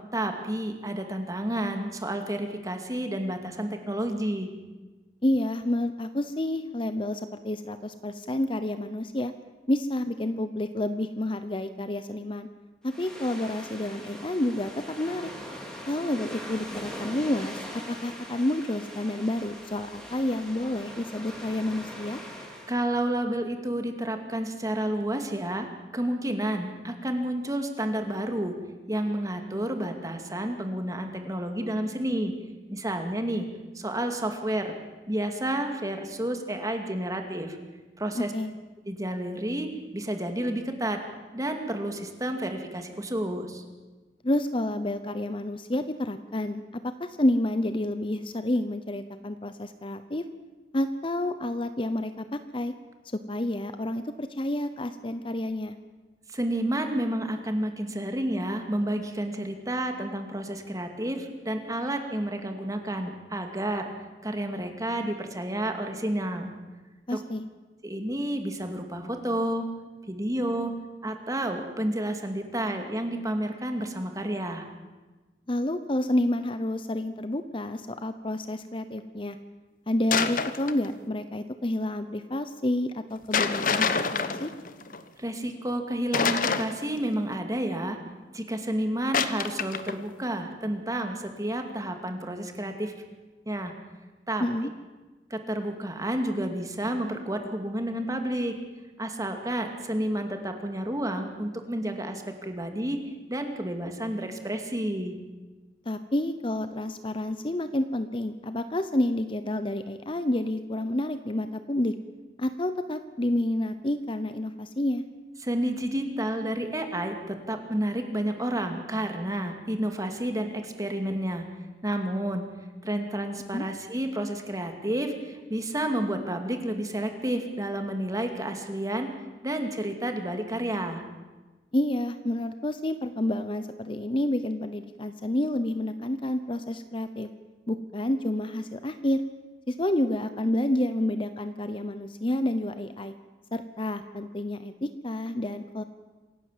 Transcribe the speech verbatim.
Tapi ada tantangan soal verifikasi dan batasan teknologi. Iya, menurut aku sih label seperti seratus persen karya manusia bisa bikin publik lebih menghargai karya seniman. Tapi kolaborasi dengan A I juga tetap menarik. Kalau label itu diterapkan luas, apakah akan muncul standar baru soal apa yang boleh disebut karya manusia? Kalau label itu diterapkan secara luas ya, kemungkinan akan muncul standar baru yang mengatur batasan penggunaan teknologi dalam seni. Misalnya nih, soal software biasa versus A I generatif. Proses Oke. uji galeri bisa jadi lebih ketat dan perlu sistem verifikasi khusus. Terus kalau label karya manusia diterapkan, apakah seniman jadi lebih sering menceritakan proses kreatif atau alat yang mereka pakai supaya orang itu percaya keaslian karyanya? Seniman memang akan makin sering ya membagikan cerita tentang proses kreatif dan alat yang mereka gunakan agar karya mereka dipercaya orisinal. Pasti. Dokumentasi ini bisa berupa foto, video, atau penjelasan detail yang dipamerkan bersama karya. Lalu kalau seniman harus sering terbuka soal proses kreatifnya, ada risiko nggak mereka itu kehilangan privasi atau kebebasan berekspresi? Resiko kehilangan privasi memang ada ya, jika seniman harus selalu terbuka tentang setiap tahapan proses kreatifnya. Tapi Mm-mm. keterbukaan juga bisa memperkuat hubungan dengan publik, asalkan seniman tetap punya ruang untuk menjaga aspek pribadi dan kebebasan berekspresi. Tapi kalau transparansi makin penting, apakah seni digital dari A I jadi kurang menarik di mata publik atau tetap diminati karena inovasinya? Seni digital dari A I tetap menarik banyak orang karena inovasi dan eksperimennya. Namun, tren Hmm? transparansi proses kreatif bisa membuat publik lebih selektif dalam menilai keaslian dan cerita di balik karya. Iya, menurutku sih perkembangan seperti ini bikin pendidikan seni lebih menekankan proses kreatif, bukan cuma hasil akhir. Siswa juga akan belajar membedakan karya manusia dan juga A I, serta pentingnya etika dan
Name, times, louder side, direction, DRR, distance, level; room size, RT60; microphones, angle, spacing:
voice 1, 0.1-4.5 22.7-28.6 28.9-32.4 32.7-33.5 33.7-34.8 35.1-37.6 38.0-38.3 38.9-41.0 41.3-43.6 56.3-63.9 64.2-66.5 67.1-67.2 67.8-69.7 70.0-70.7 71.0-74.7 85.2-88.0 88.3-92.9 93.5-93.7 94.3-94.5 95.3-98.6 99.0-103.0 103.3-105.1 115.4-121.5 121.8-122.5 122.8-129.1 129.4-131.0, right 1 dB, 20° right, 5 dB, 2.4 m, -30 dB
voice 2, 5.2-9.3 9.7-12.5 12.8-15.3 15.9-22.2 38.1-38.5 44.2-50.2 50.7-52.7 53.3-55.7 67.1-67.4 75.5-79.4 79.9-84.5 94.4-94.7 105.9-111.9 112.4-115.0 123.5-123.7 131.7-137.3 137.7-139.2 139.7-143.1 143.5-145.8, left 1 dB, 30° left, 10 dB, 0.8 m, -29 dB
sound 1, 12.8-22.8, equal, 5° left, 3.7 m, -41 dB
sound 2, 80.1-80.9 83.3-85.0 86.1-87.1 89.1-89.9, left 5 dB, 50° left, 1.2 m, -27 dB
27.0 x 16.5 x 7.5 m, 1.3 s
head